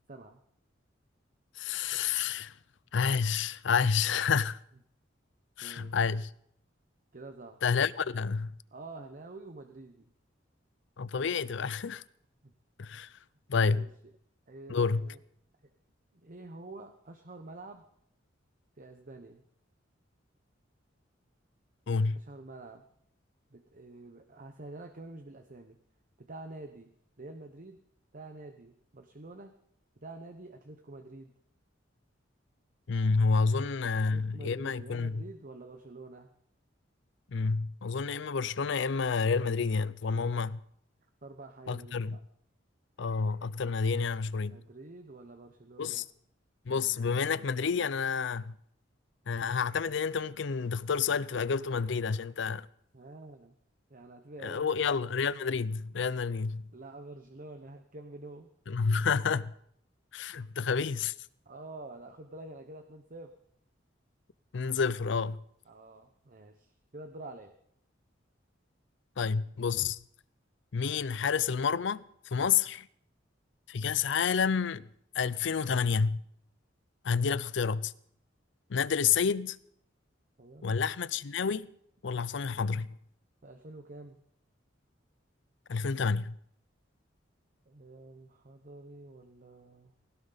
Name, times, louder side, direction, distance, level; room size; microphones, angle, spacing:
voice 1, 0.1-0.4 5.6-5.9 7.1-7.6 8.7-10.1 12.4-12.5 13.6-13.9 14.5-15.2 16.1-17.8 18.8-19.4 22.1-22.8 23.5-25.8 26.2-26.9 27.2-27.8 28.1-29.5 30.0-31.3 33.5-36.3 41.2-42.2 44.4-46.1 52.9-53.5 53.9-54.7 56.7-58.5 61.5-63.3 65.7-67.5 80.4-80.7 83.4-84.2 87.7-89.9, right 2 dB, 45° right, 1.0 m, -48 dB
voice 2, 1.6-2.5 2.9-4.6 5.6-6.3 7.6-8.5 11.0-12.0 12.8-13.1 13.5-13.9 14.7-15.1 21.9-22.2 32.9-35.2 37.3-40.6 41.7-42.2 43.0-44.6 45.8-46.1 46.7-48.6 49.3-52.7 54.4-56.7 58.7-59.5 60.1-61.1 64.5-65.4 69.2-70.0 70.7-72.9 73.7-74.9 75.1-76.2 77.0-77.9 78.7-79.6 80.6-81.7 82.0-82.9 85.7-86.3, left 5 dB, 70° left, 0.5 m, -29 dB
20.0 x 17.5 x 4.0 m
head